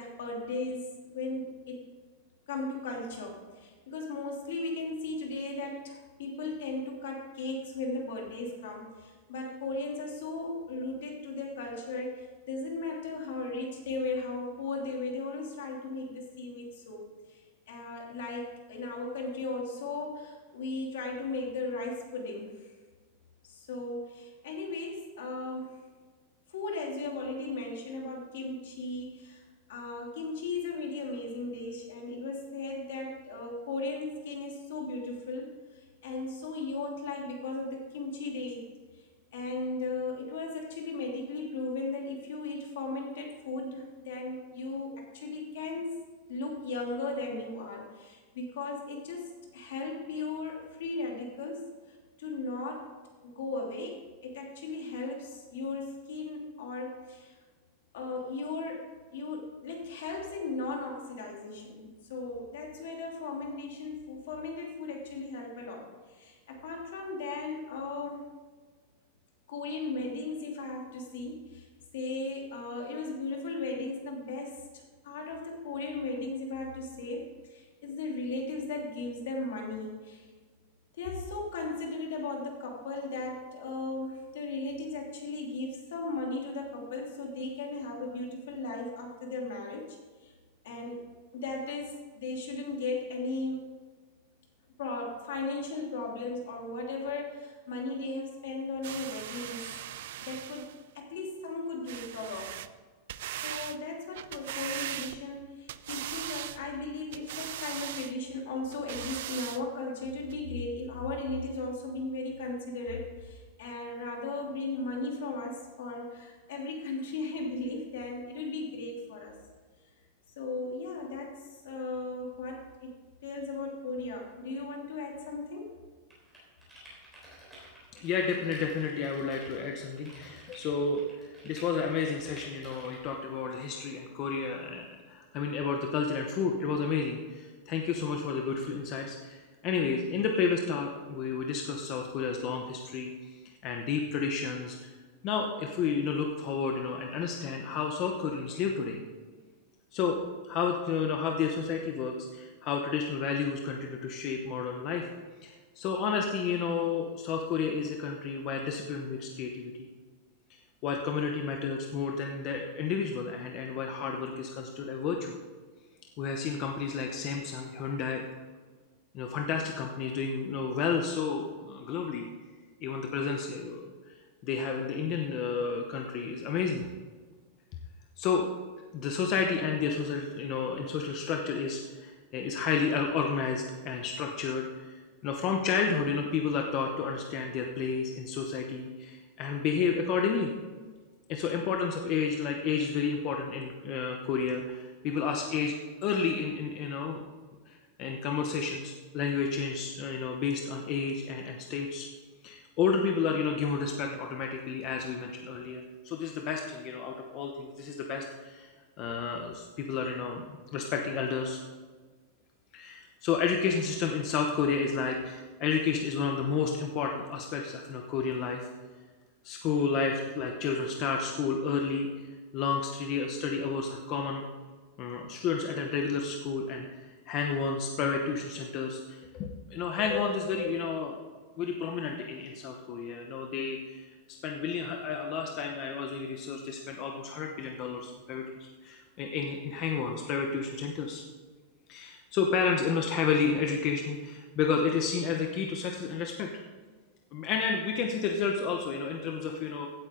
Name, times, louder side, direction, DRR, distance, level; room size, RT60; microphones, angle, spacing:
voice 1, 0.0-1.8 2.5-22.7 23.4-25.8 26.5-29.4 29.7-38.6 39.0-39.1 39.3-45.9 46.3-51.7 52.2-52.9 53.2-57.4 57.9-68.3 69.5-71.7 71.9-80.3 81.0-90.3 90.6-91.0 91.3-93.6 94.8-99.7 100.2-100.7 100.9-102.6 103.4-119.3 120.4-125.7, left 3 dB, 70° left, 0 dB, 2.9 m, -37 dB
sound 1, 98.8-100.8 101.9-102.7 103.1-103.8 104.1-105.4 105.7-106.6 107.1-108.1 108.7-109.6 110.3-110.4, right 12 dB, 60° right, 0.5 m, -39 dB
sound 2, 126.1-133.0, equal, 5° right, 3.6 m, -51 dB
voice 2, 128.0-131.0 131.4-144.9 145.2-149.0 149.9-150.2 150.4-155.0 155.4-159.7 160.8-165.4 166.2-168.2 169.1-172.3 172.8-173.9 174.4-176.9 178.2-178.4 178.9-185.0 185.2-190.5 191.3-195.8 196.0-197.2 197.7-202.1 202.4-208.7 209.0-211.6 212.7-218.7 219.4-224.4 225.0-226.9 227.3-231.2 231.6-234.0 234.3-238.5 238.8-241.2 241.9-246.5 247.3-249.9, left 6 dB, 30° left, 2 dB, 0.9 m, -31 dB
16.0 x 8.9 x 3.9 m, 1.4 s
supercardioid pair, 180°, 0 cm